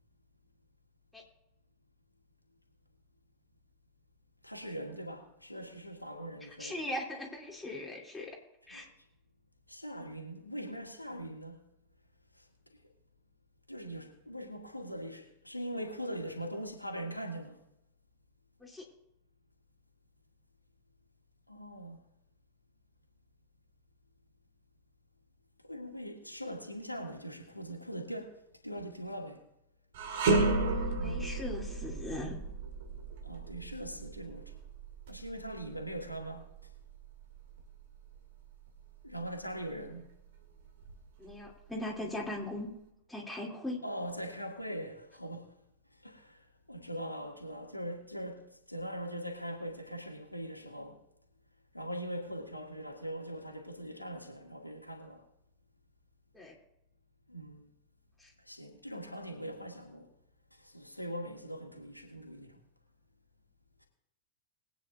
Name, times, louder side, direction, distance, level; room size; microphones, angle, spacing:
voice 1, 4.4-6.9 8.7-8.8 9.7-11.6 12.3-12.5 13.7-17.6 21.5-22.0 25.6-29.4 30.9-31.3 33.2-34.6 35.1-36.7 39.0-40.1 43.8-45.5 45.9-51.0 51.7-55.2 57.3-57.6 58.4-60.1 60.5-62.6, equal, 90° left, 2.0 m, -41 dB
voice 2, 6.6-8.4 8.7-8.9 18.6-18.8 30.7-32.4 41.2-42.7 43.1-43.8 56.3-56.5 58.2-58.3, left 1 dB, 5° left, 3.1 m, -39 dB
sound 1, 29.9-39.2 39.6-39.8 40.6-41.5, right 3 dB, 55° right, 2.2 m, -34 dB
21.5 x 9.0 x 2.7 m
figure-of-eight pair, 90°, 0 cm